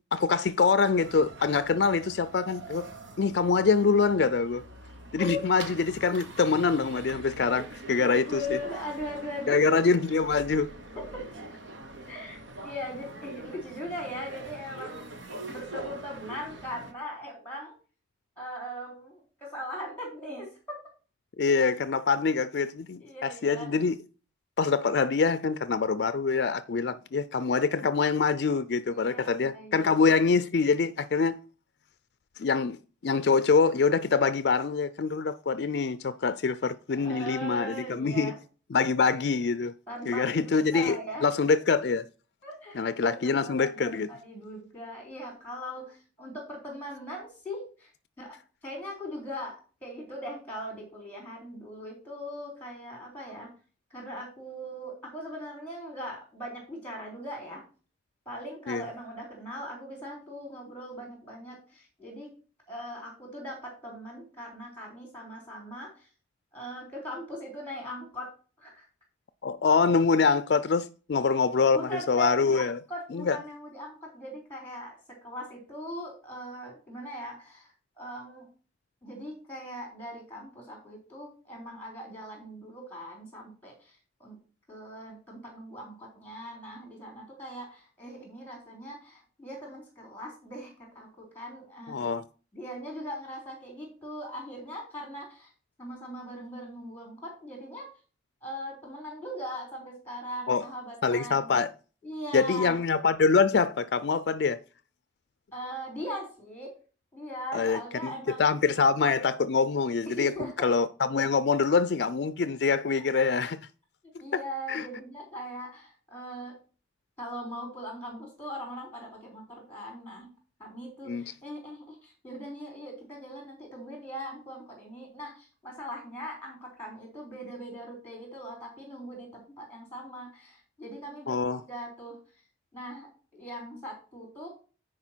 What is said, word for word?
aku kasih ke orang gitu, nggak kenal itu siapa kan, nih kamu aja yang duluan nggak tahu gue. Jadi dia maju, jadi sekarang temenan dong sama dia sampai sekarang gara-gara itu sih. Gara-gara aja dia maju. Iya, lucu juga ya, jadi emang bertemu teman karena emang um, kesalahan teknis. Iya, karena panik aku ya, jadi iya, kasih iya. aja. Jadi pas dapat hadiah kan karena baru-baru ya aku bilang, ya kamu aja kan kamu yang maju gitu. Padahal kata dia, kan kamu yang ngisi. Jadi akhirnya yang yang cowok-cowok ya udah kita bagi bareng ya, kan dulu dapat ini coklat silver queen uh, lima, jadi kami iya. bagi-bagi gitu. Gara-gara itu jadi ya. Langsung dekat ya. Yang laki-lakinya langsung dekat gitu. Juga. Iya, kalau untuk pertemanan sih kayaknya aku juga kayak gitu deh. Kalau di kuliahan dulu itu kayak apa ya? Karena aku aku sebenarnya nggak banyak bicara juga ya. Paling kalau yeah. emang udah kenal aku bisa tuh ngobrol banyak-banyak. Jadi uh, aku tuh dapat teman karena kami sama-sama uh, ke kampus itu naik angkot. Oh, oh nemu di angkot terus ngobrol-ngobrol mahasiswa baru ya? Angkot, bukan nemu di angkot, jadi kayak sekelas itu uh, gimana ya? Um, jadi kayak dari kampus aku itu emang agak jalan dulu kan sampai ke tempat nunggu angkotnya. Nah di sana tuh kayak eh ini rasanya dia teman sekelas deh kata aku kan. Uh, oh. Dianya juga ngerasa kayak gitu. Akhirnya karena sama-sama bareng-bareng nunggu angkot jadinya uh, temenan juga sampai sekarang. Oh, sahabatan. Saling sapa. Iya. Jadi yang nyapa duluan siapa? Kamu apa dia? Uh, dia sih. Iya. Uh, kan kita hampir sama ya, takut ngomong ya. Jadi aku kalau kamu yang ngomong duluan sih nggak mungkin sih aku mikirnya. Iya, jadinya kayak uh, kalau mau pulang kampus tuh orang-orang pada pakai motor kan. Nah kami tuh hmm. eh eh eh yaudah yuk yuk kita jalan nanti tungguin ya aku angkot ini. Nah masalahnya angkot kami itu beda-beda rute gitu loh, tapi nunggu di tempat yang sama. Jadi kami bertiga oh. tuh. Nah yang satu tuh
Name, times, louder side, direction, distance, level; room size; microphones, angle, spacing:
voice 1, 0.1-2.9 3.2-4.6 5.1-8.6 9.5-10.7 21.4-24.0 24.6-31.4 32.4-32.8 33.0-38.3 38.7-39.7 40.1-41.0 41.2-42.1 42.7-44.1 58.7-58.8 69.4-72.8 73.1-73.4 91.9-92.2 100.5-100.6 101.0-101.7 102.3-104.6 107.5-108.1 108.4-113.6 114.7-114.9 121.1-121.2 131.3-131.6, left 5 dB, 60° left, 0.4 m, -25 dB
sound 1, 1.0-16.9, right 2 dB, 80° right, 1.3 m, -44 dB
voice 2, 8.1-9.6 11.0-11.1 12.1-15.1 15.5-17.7 18.4-20.8 23.0-23.8 28.8-29.9 36.9-38.4 39.9-41.3 42.4-47.9 48.2-48.4 48.6-49.6 49.8-53.5 53.9-57.6 58.3-62.3 62.7-66.1 66.5-68.3 68.6-68.9 71.7-78.5 79.0-84.0 84.2-84.4 84.7-92.1 92.5-95.5 95.8-97.9 98.4-101.5 102.0-102.8 105.5-106.7 107.1-108.4 110.1-110.7 114.2-116.5 117.2-120.3 120.6-132.2 132.7-134.5, equal, 10° left, 3.7 m, -40 dB
9.8 x 4.9 x 4.4 m
head